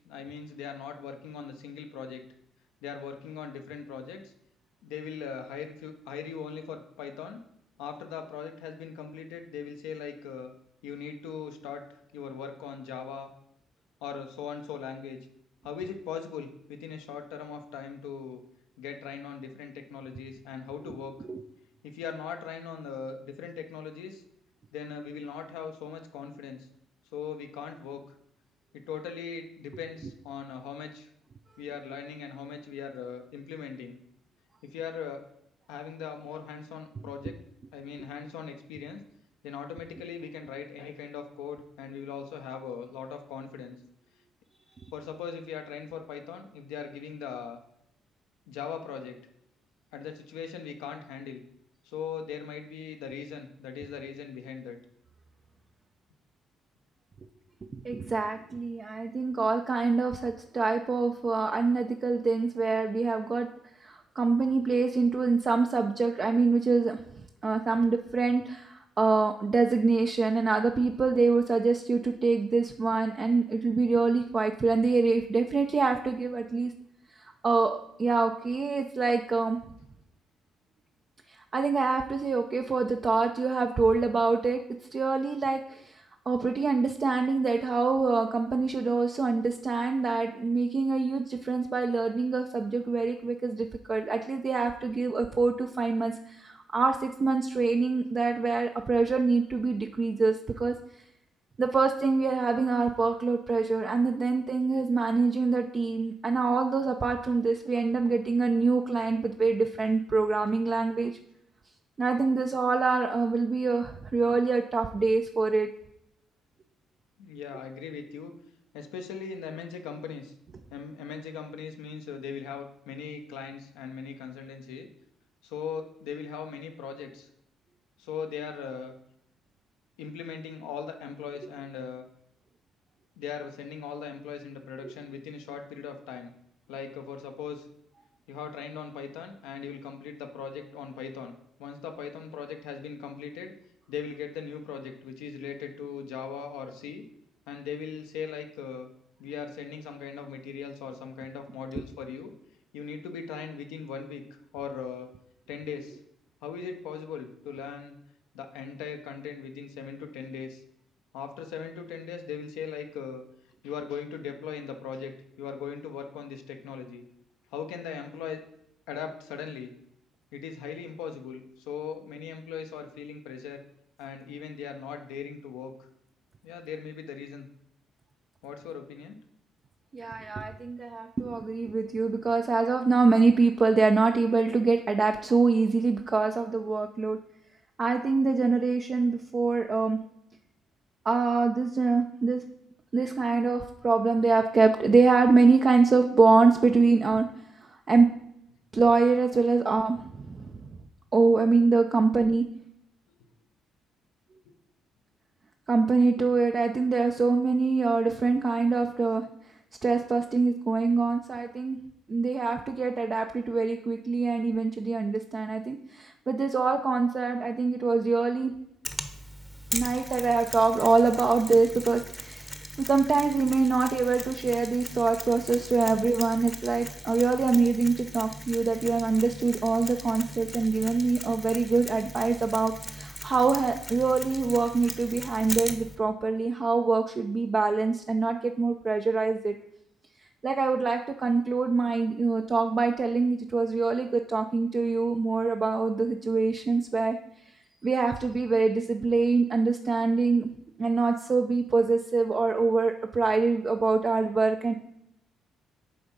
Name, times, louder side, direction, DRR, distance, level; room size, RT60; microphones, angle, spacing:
voice 1, 0.1-2.2 2.8-4.3 4.8-7.4 7.8-10.5 10.8-13.3 14.0-15.2 15.6-18.4 18.8-21.2 21.8-24.2 24.7-26.7 27.1-28.0 28.7-31.1 31.6-34.0 34.6-35.2 35.7-37.4 37.7-39.0 39.4-43.8 44.9-47.6 48.5-49.2 49.9-51.4 51.8-54.8 117.2-118.3 118.7-120.3 120.7-124.9 125.4-127.3 128.0-128.9 130.0-132.1 133.2-136.3 136.7-137.7 138.3-141.3 141.6-143.5 143.9-147.0 147.5-148.9 149.2-152.3 152.7-154.2 154.5-155.1 155.5-156.0 156.4-158.0 158.3-160.6 161.1-163.2 163.6-167.0 167.5-168.4 168.9-169.7 170.3-173.6 174.0-175.9 176.4-177.5 178.4-179.2 204.5-204.6, left 7 dB, 85° left, 6 dB, 0.7 m, -39 dB
voice 2, 57.8-63.5 63.8-67.0 67.4-76.7 77.2-79.6 81.5-84.6 84.9-100.7 101.6-111.1 112.0-115.7 134.8-134.9 179.9-187.2 187.8-190.0 191.1-192.4 192.9-197.3 197.6-198.1 198.7-200.7 201.1-202.4 205.7-209.3 209.8-211.8 212.1-218.5 219.7-239.6 240.4-247.2 247.8-250.5 250.8-254.7, right 4 dB, 40° right, 4 dB, 0.5 m, -25 dB
Mechanisms, 218.8-235.9, equal, ahead, 0.8 m, -39 dB
8.6 x 3.5 x 5.3 m, 0.77 s
hypercardioid pair, 55°, 0 cm